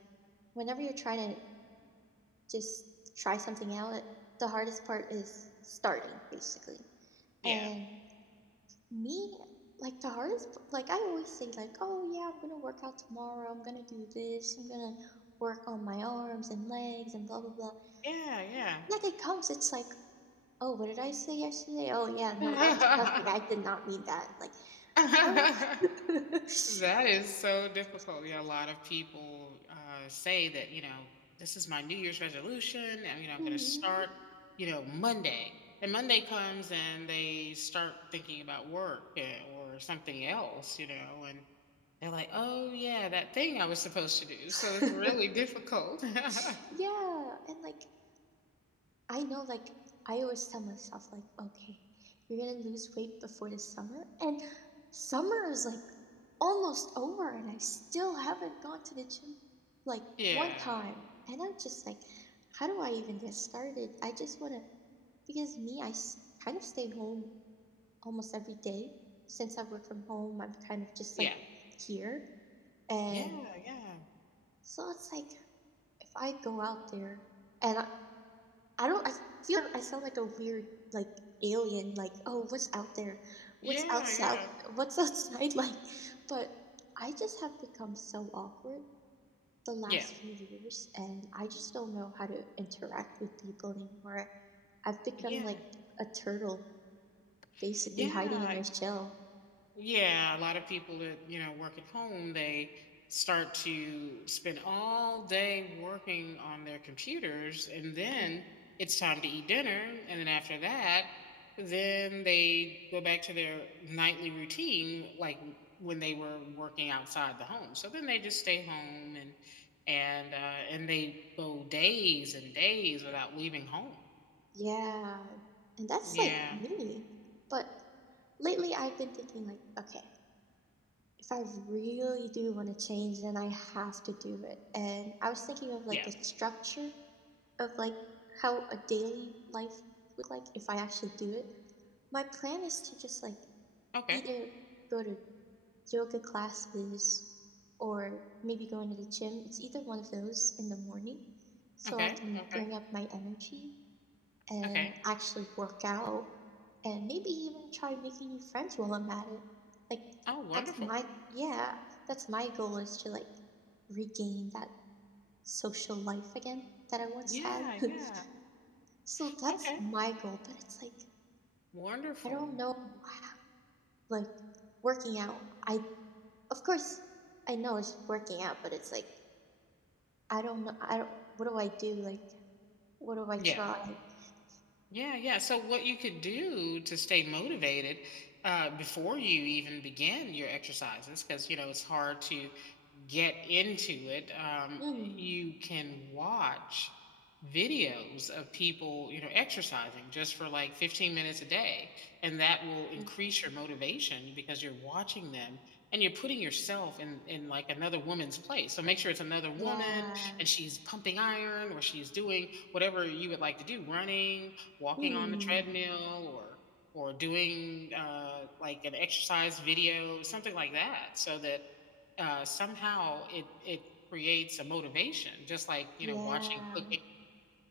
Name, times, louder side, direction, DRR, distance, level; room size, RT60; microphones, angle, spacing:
voice 1, 0.6-1.4 2.5-2.8 3.2-4.0 4.4-6.8 7.1-7.9 8.9-9.4 9.8-15.1 15.4-17.7 18.6-19.8 20.6-24.9 25.2-25.6 26.1-26.9 33.4-34.0 44.5-45.1 46.3-47.7 49.1-49.6 50.1-54.7 54.9-55.8 56.4-59.3 59.9-60.0 60.3-64.6 65.3-66.1 66.4-67.3 68.0-68.9 69.3-71.3 71.8-72.2 72.9-73.4 74.7-75.4 76.1-77.2 77.6-77.9 78.8-80.7 80.9-81.1 81.4-86.5 87.0-87.5 87.8-88.8 89.7-93.1 93.4-94.3 94.8-95.6 96.0-96.6 97.6-99.1 108.1-108.3 124.5-125.4 125.8-127.0 127.5-127.6 128.4-130.1 131.2-136.9 137.6-137.9 138.3-139.8 140.2-141.4 142.1-143.3 144.1-144.5 144.9-145.2 145.9-147.2 147.8-151.2 151.8-153.7 154.5-156.2 156.8-159.4 159.9-160.0 160.5-161.0 161.3-161.8 162.1-163.2 163.9-164.7 165.5-166.6 166.9-168.3 169.1-170.9 172.2-173.4 174.1-174.3 174.8-175.4 175.7-175.8 176.5-177.0 177.5-179.0 180.3-181.1 181.3-182.2 183.0-184.3 194.8-195.3 203.0-203.1 209.6-210.5 215.0-215.7 226.0-226.9, right 2 dB, 15° right, 10 dB, 0.5 m, -38 dB
voice 2, 18.0-18.9 22.4-23.3 25.0-25.8 26.7-31.1 31.4-34.1 34.6-35.5 35.8-41.4 42.0-46.7 60.2-60.8 71.2-71.4 73.1-74.1 83.6-84.5 89.9-90.1 95.3-95.6 97.9-98.6 99.8-102.7 103.1-108.4 108.8-111.1 111.6-115.5 115.8-124.0 126.1-126.5 135.9-136.1 143.9-144.2 151.8-152.7 154.7-154.9 160.3-160.7 167.3-168.2 169.2-169.8 171.7-172.5 183.4-183.6 184.9-196.9 197.4-205.6 205.9-216.6 216.9-221.6 222.2-223.8 224.1-227.0, left 5 dB, 40° left, 12 dB, 0.5 m, -35 dB
28.0 x 18.0 x 5.4 m, 2.3 s
head